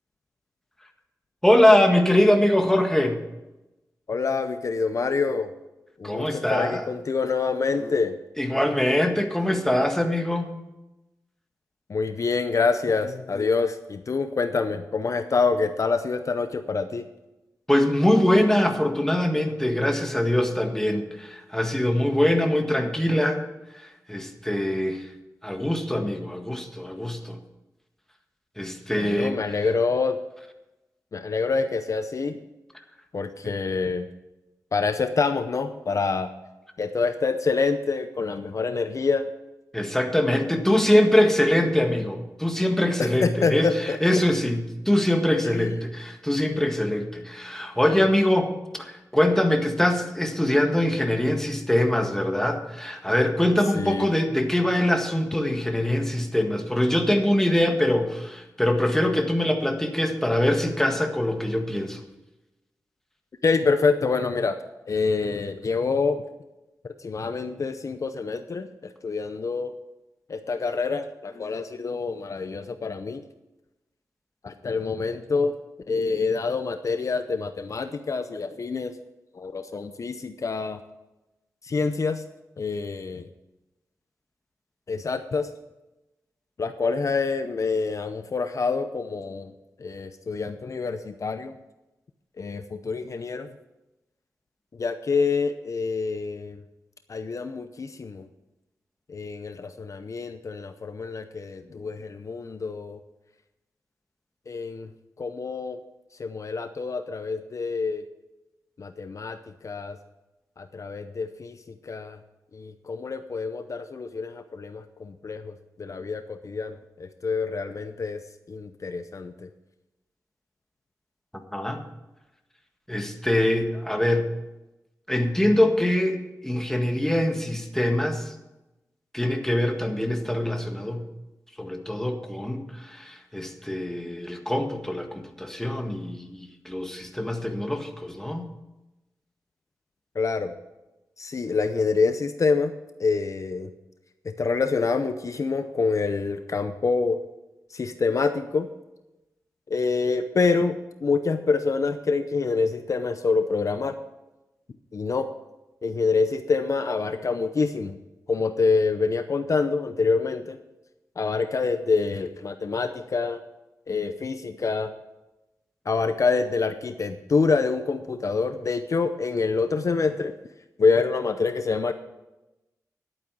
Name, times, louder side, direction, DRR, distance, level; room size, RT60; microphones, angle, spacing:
voice 1, 1.4-3.2 6.0-6.9 8.4-10.6 17.7-23.4 23.7-25.1 25.4-27.4 28.6-29.6 33.4-33.5 39.7-62.0 121.5-121.8 122.9-124.3 125.1-128.3 129.1-131.1 131.6-138.5, left 1 dB, 5° left, 4 dB, 1.6 m, -23 dB
voice 2, 4.1-5.5 6.0-8.2 11.9-17.1 29.0-30.2 31.1-32.4 33.1-34.1 34.7-36.3 36.8-39.3 43.0-44.0 45.4-45.7 53.7-54.1 63.4-64.6 64.9-66.2 67.0-69.7 70.3-73.2 74.4-75.5 75.9-79.0 79.3-80.8 81.6-82.2 82.6-83.3 84.9-85.5 86.6-89.5 89.8-91.5 92.4-93.5 94.8-96.6 97.1-98.3 99.1-103.0 104.5-104.9 105.2-105.8 106.2-108.0 108.8-109.4 109.6-110.0 110.6-111.6 111.8-112.2 112.5-118.2 118.5-119.5 140.2-140.5 141.2-142.7 143.0-143.7 144.4-147.2 147.7-148.7 149.7-154.0 154.9-155.3 155.8-158.0 158.3-160.6 161.2-163.4 163.9-164.9 165.9-170.3 170.8-171.9, left 4 dB, 55° left, 9 dB, 0.7 m, -26 dB
11.0 x 8.9 x 6.2 m, 0.98 s
wide cardioid pair, 85°, 6 cm